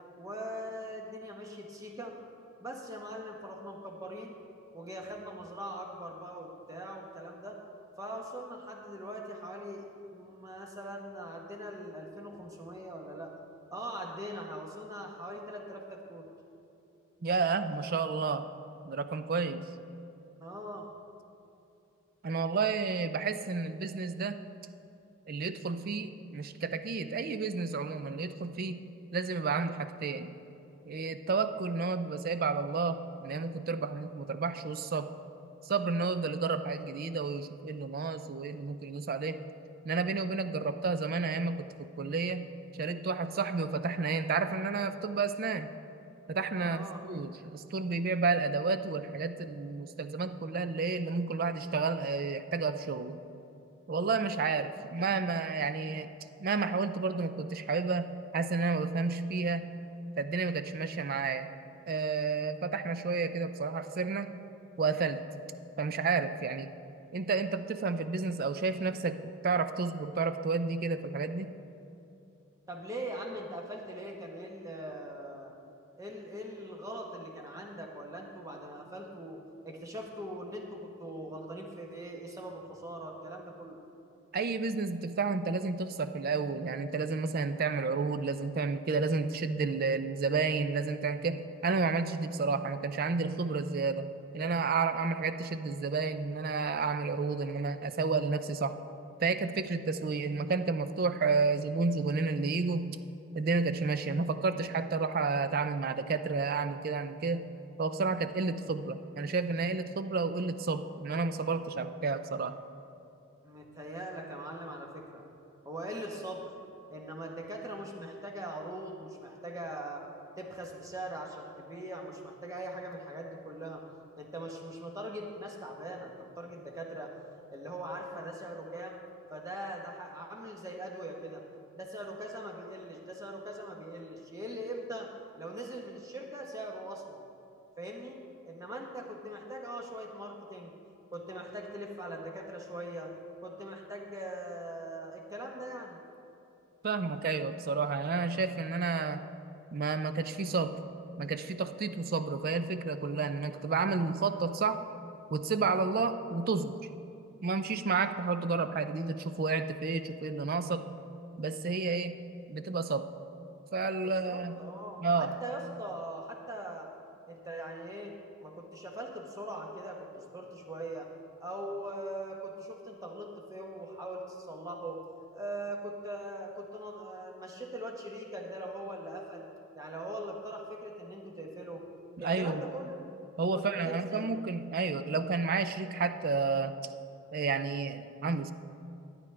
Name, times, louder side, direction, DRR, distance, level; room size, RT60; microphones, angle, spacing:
voice 1, 0.2-2.1 2.6-4.3 4.7-7.6 8.0-13.3 13.7-16.3 20.4-20.9 46.6-47.0 72.7-75.5 76.0-83.8 113.4-115.2 115.6-116.5 116.9-120.0 120.4-123.8 124.2-127.1 127.5-129.0 129.3-131.4 131.7-135.1 135.4-137.2 137.8-138.2 138.4-140.7 141.1-143.1 143.4-146.0 164.0-166.9 167.3-168.1 168.4-171.1 171.4-175.0 175.3-179.5 179.7-181.8 182.2-182.9 183.5-184.2, right 1 dB, 15° right, 1 dB, 1.0 m, -41 dB
voice 2, 17.2-18.5 18.8-19.7 22.2-24.4 25.3-28.8 29.1-30.3 30.9-35.1 35.6-39.4 39.8-42.5 42.8-45.7 46.3-53.2 53.9-56.1 56.4-59.8 60.2-61.5 61.9-64.3 64.8-65.2 65.8-66.7 67.1-71.5 84.3-94.1 94.3-98.8 99.2-103.0 103.3-107.5 107.8-112.6 146.8-149.2 149.7-150.8 151.2-154.8 155.3-156.8 157.4-160.9 161.4-162.2 162.5-163.1 163.7-164.7 165.0-165.4 182.2-182.6 183.4-186.8 187.3-188.5, right 4 dB, 45° right, 11 dB, 0.4 m, -31 dB
13.0 x 10.5 x 3.3 m, 2.7 s
head